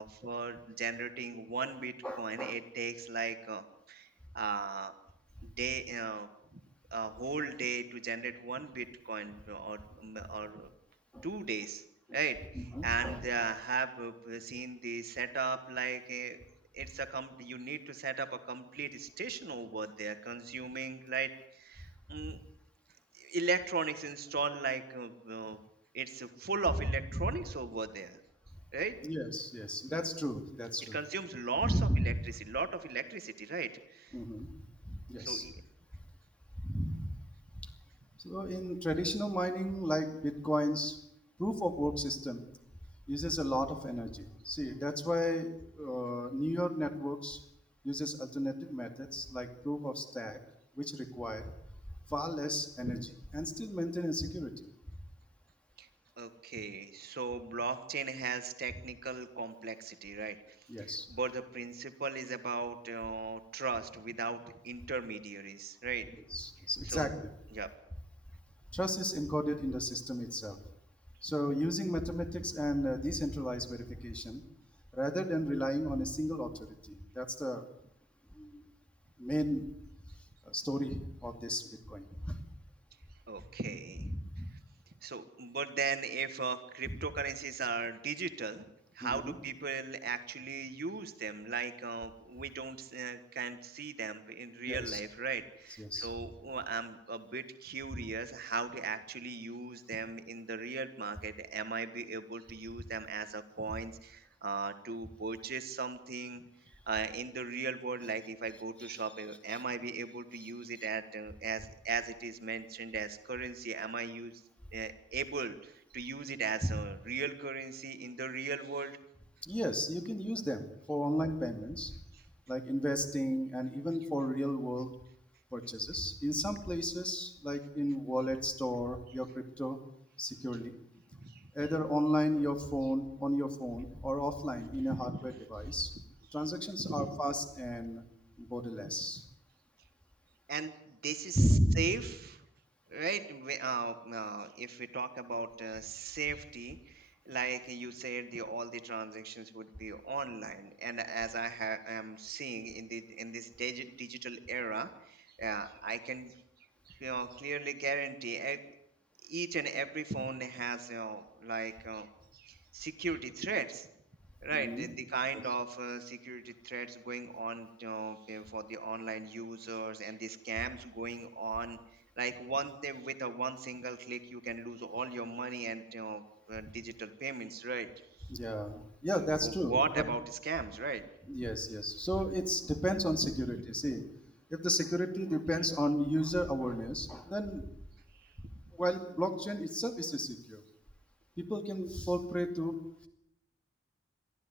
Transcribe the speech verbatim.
for generating one Bitcoin, it takes like uh, uh, day uh, a whole day to generate one Bitcoin, or or two days, right? And uh, have uh, seen the setup like uh, it's a com- you need to set up a complete station over there, consuming like mm, electronics installed like uh, uh, it's full of electronics over there, right? Yes, yes, that's true. That's It true. consumes lots of electricity, lot of electricity, right? Hmm. So Yes. So in traditional mining like Bitcoin's proof of work system uses a lot of energy. See, that's why uh, New York networks uses alternative methods like proof of stake, which require far less energy and still maintain security. okay, so blockchain has technical complexity, right? Yes. But the principle is about uh, trust without intermediaries, right? Yes. Yes, So exactly. yeah. Trust is encoded in the system itself. So, using mathematics and uh, decentralized verification rather than relying on a single authority. That's the main uh, story of this Bitcoin. Okay, so but then if uh, cryptocurrencies are digital, how do Mhm. people actually use them? Like uh, we don't uh, can't see them in real Yes, life, right? yes. So uh, I'm a bit curious how to actually use them in the real market. Am I be able to use them as a coins uh, to purchase something uh, in the real world? Like if I go to shop, uh, am I be able to use it at uh, as as it is mentioned as currency? Am I use uh, able to use it as a real currency in the real world? Yes, you can use them for online payments, like investing and even for real world purchases. In some places, like in wallet store your crypto securely, either online your phone on your phone or offline in a hardware device. Transactions are fast and borderless. And this is safe, right? We- uh, uh, if we talk about uh, safety, like you said, the all the transactions would be online, and as I ha- am seeing in the in this digi- digital era, uh, I can, you know, clearly guarantee e- each and every phone has, you know, like uh, security threats, right? the, the Mhm. kind Yes. of uh, security threats going on, you know, uh, for the online users, and the scams going on, like one thing with a one single click you can lose all your money and, you know, uh, digital payments, right? Yeah, yeah, that's So true. what But about scams, right? yes, yes. So it depends on security. See, if the security depends on user awareness, then while blockchain itself is secure, people can fall prey to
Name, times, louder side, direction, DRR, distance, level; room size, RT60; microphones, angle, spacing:
voice 1, 0.0-4.1 4.3-4.9 5.6-6.6 6.9-10.7 11.2-11.8 12.1-16.4 16.7-22.4 23.2-25.6 25.9-28.2 28.7-29.0 30.9-34.2 35.2-35.5 52.8-53.0 55.8-55.9 56.2-60.4 60.8-64.4 64.6-66.0 66.9-67.1 67.5-67.7 83.3-84.1 85.0-88.6 88.9-106.4 106.9-114.3 114.7-119.0 131.2-131.5 134.9-135.2 136.8-137.1 140.5-141.4 141.7-142.4 142.9-156.3 156.9-158.6 159.2-163.9 164.4-171.8 172.2-177.9 179.4-181.0, right 4 dB, 55° right, 11 dB, 1.5 m, -37 dB
voice 2, 2.0-2.5 11.1-11.3 12.1-12.2 12.6-13.2 27.2-27.3 29.0-31.0 31.6-32.1 34.1-34.5 34.8-35.5 36.6-37.2 37.6-37.7 38.2-41.0 41.4-42.4 43.1-47.4 47.8-50.4 50.8-51.5 52.1-53.0 53.3-54.7 60.7-61.1 66.3-67.3 68.7-70.6 71.2-74.4 74.9-77.7 78.3-78.6 79.2-79.7 80.5-82.4 84.0-84.1 84.4-84.5 86.8-87.0 89.0-89.4 94.7-95.0 95.8-96.1 108.8-109.0 116.6-116.7 119.4-121.9 122.5-124.9 125.5-129.8 130.2-130.7 131.5-135.9 136.3-138.0 138.4-139.2 141.4-141.8 164.6-164.9 178.3-179.8 181.3-184.0 184.5-187.7 188.7-190.6 191.4-192.8, equal, 5° left, 6 dB, 2.5 m, -34 dB
23.5 x 14.0 x 9.8 m, 0.76 s
head